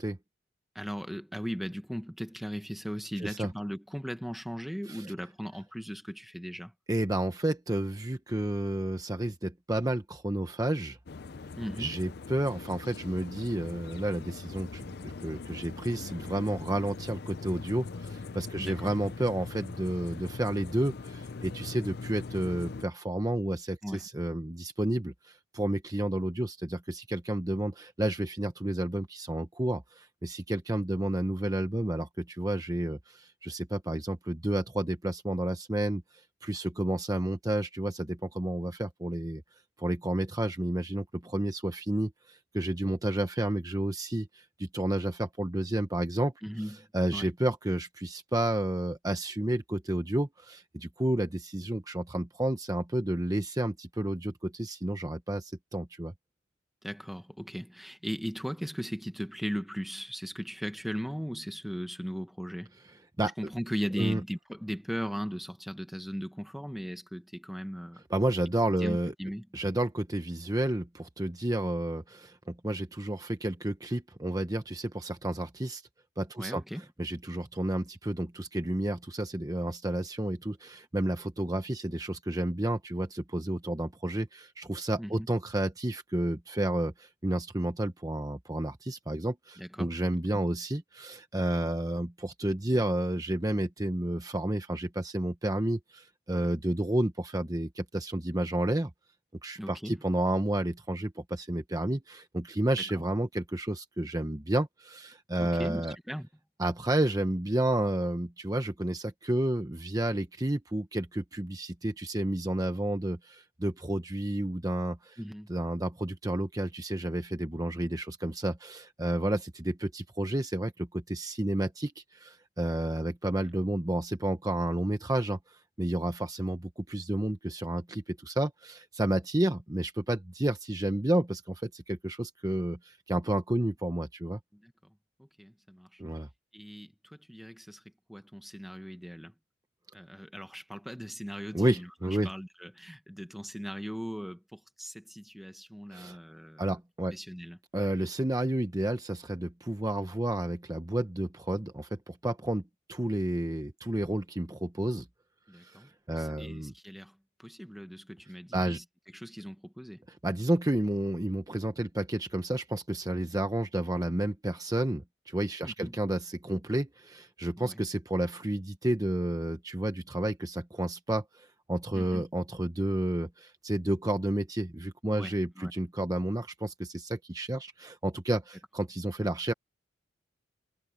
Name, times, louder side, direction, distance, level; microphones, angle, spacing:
voice 1, 0.7-6.7 11.6-11.9 18.6-18.9 23.8-24.1 46.4-46.8 47.1-47.3 56.8-62.7 63.4-68.0 68.8-69.5 76.4-76.8 85.0-85.3 89.6-89.9 99.5-100.0 105.4-106.3 115.2-115.5 134.6-134.7 135.2-136.0 136.5-137.8 138.1-139.3 139.9-146.8 147.1-147.6 155.5-155.9 156.2-157.1 157.4-158.8 159.1-160.0 165.6-166.0 167.6-167.8 171.9-172.2 175.1-175.7, equal, ahead, 1.3 m, -38 dB
voice 2, 3.2-3.5 4.9-5.1 6.9-11.0 11.8-39.4 39.8-46.3 46.9-56.1 62.9-63.3 64.0-64.2 68.1-69.1 69.5-75.8 76.2-76.6 77.0-98.9 99.4-106.0 106.6-115.2 115.5-134.4 136.0-136.3 141.5-142.3 145.9-146.2 146.6-147.2 147.7-152.6 152.9-155.1 155.5-156.7 158.5-158.8 160.1-179.5, right 1 dB, 20° right, 0.9 m, -31 dB
sound 1, 11.1-22.8, left 4 dB, 55° left, 0.5 m, -41 dB
head